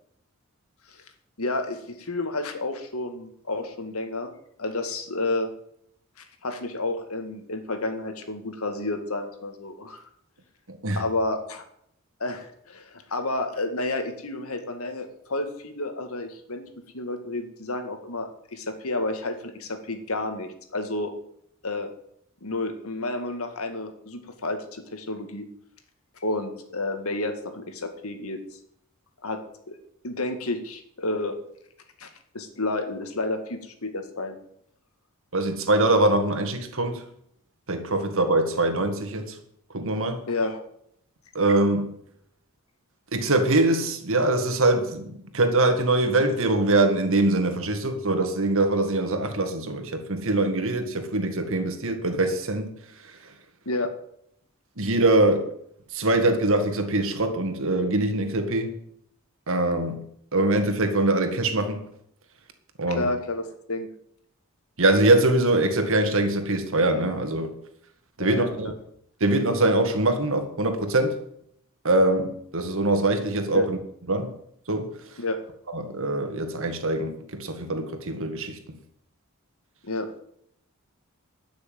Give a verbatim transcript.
Ja, Ethereum halte ich auch schon, auch schon länger. Also das äh, hat mich auch in, in Vergangenheit schon gut rasiert, sagen wir es mal so. Aber, äh, aber äh, naja, Ethereum hält man länger. Voll viele, also ich, wenn ich mit vielen Leuten rede, die sagen auch immer X R P, aber ich halte von X R P gar nichts. Also äh, null. Meiner Meinung nach eine super veraltete Technologie. Und äh, wer jetzt noch in X R P geht, hat, denke ich, äh, ist, le ist leider viel zu spät erst rein. Weiß ich, zwei Dollar war noch ein Einstiegspunkt. Take Profit war bei zwei neunzig jetzt. Gucken wir mal. Ja. Ähm, X R P ist, ja, das ist halt, könnte halt die neue Weltwährung werden in dem Sinne, verstehst du? So, deswegen darf man das nicht außer Acht lassen. So. Ich habe mit vielen Leuten geredet, ich habe früher in X R P investiert, bei dreißig Cent. Ja. Jeder Zweite hat gesagt, X R P ist Schrott und äh, geht nicht in X R P. Ähm, aber im Endeffekt wollen wir alle Cash machen. Und klar, klar, das ist das Ding. Ja, also jetzt sowieso X R P einsteigen, X R P ist teuer, ne? Also der wird noch, der wird noch seinen Aufschwung machen, noch hundert Prozent. Ähm, das ist unausweichlich jetzt auch ja. im Run. So. Ja. Aber äh, jetzt einsteigen, gibt es auf jeden Fall lukrativere Geschichten. Ja.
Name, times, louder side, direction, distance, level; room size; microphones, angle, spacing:
voice 1, 1.4-4.3 4.6-5.5 6.4-10.0 11.0-11.7 12.2-16.6 16.9-21.1 21.6-21.9 22.4-25.4 26.2-28.4 29.2-29.4 29.7-29.8 30.0-31.4 32.0-32.1 32.3-34.4 40.3-40.6 53.7-53.9 62.9-63.9 68.2-68.7 73.5-73.7 75.2-75.4 79.8-80.1, left 2 dB, 75° left, 2.0 m, -30 dB
voice 2, 10.7-11.0 35.3-37.0 37.7-39.4 39.7-40.2 41.3-41.9 43.1-52.7 53.0-53.3 54.8-55.5 55.9-58.7 59.5-60.0 60.3-61.8 62.8-63.1 64.8-67.5 68.2-68.7 69.2-71.2 71.8-73.8 74.1-74.3 74.7-74.9 75.7-78.8, right 2 dB, 65° right, 1.9 m, -23 dB
12.5 x 6.4 x 9.2 m
head